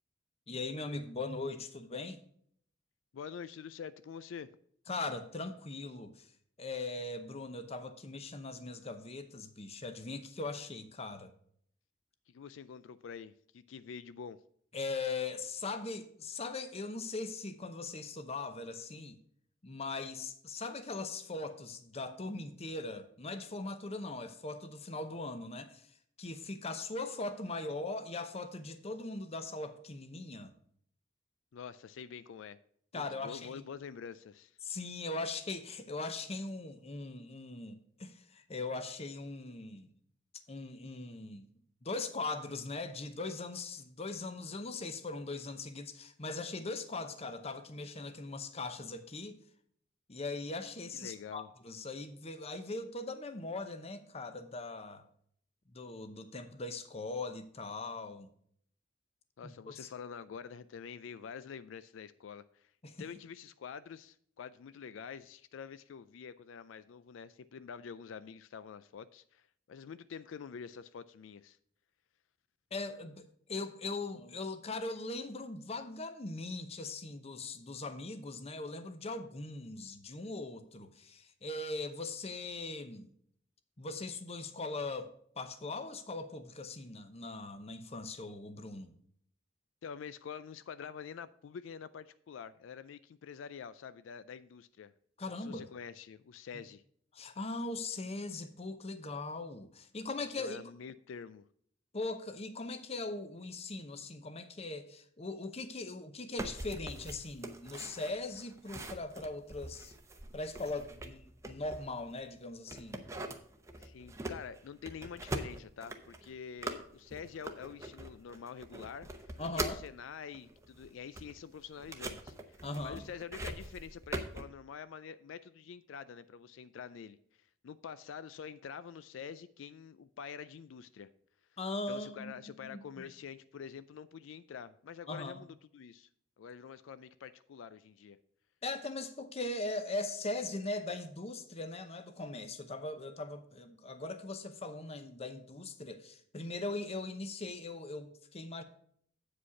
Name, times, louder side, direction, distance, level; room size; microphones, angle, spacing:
voice 1, 0.5-2.2 4.9-6.3 6.6-11.3 14.7-19.2 19.6-25.8 26.2-30.5 32.9-33.5 34.6-39.9 40.5-41.5 41.8-49.4 50.1-55.0 55.7-58.3 59.4-59.9 62.8-63.0 72.7-83.1 83.8-88.9 95.2-95.7 97.1-100.6 101.9-109.9 110.3-113.1 119.4-119.8 122.6-123.0 131.6-132.8 135.1-135.4 138.6-148.6, left 3 dB, 35° left, 0.8 m, -40 dB
voice 2, 3.1-4.5 12.3-14.4 31.5-32.6 32.9-34.6 50.9-51.5 59.4-62.7 63.0-71.6 89.8-94.9 95.4-96.8 100.4-101.4 113.8-119.1 119.5-127.2 127.6-131.1 131.9-136.1 136.4-138.2, left 7 dB, 90° left, 0.4 m, -46 dB
sound 1, 106.4-112.2 112.7-119.9 120.3-124.5, right 2 dB, 15° right, 0.7 m, -43 dB
8.2 x 5.1 x 5.7 m
head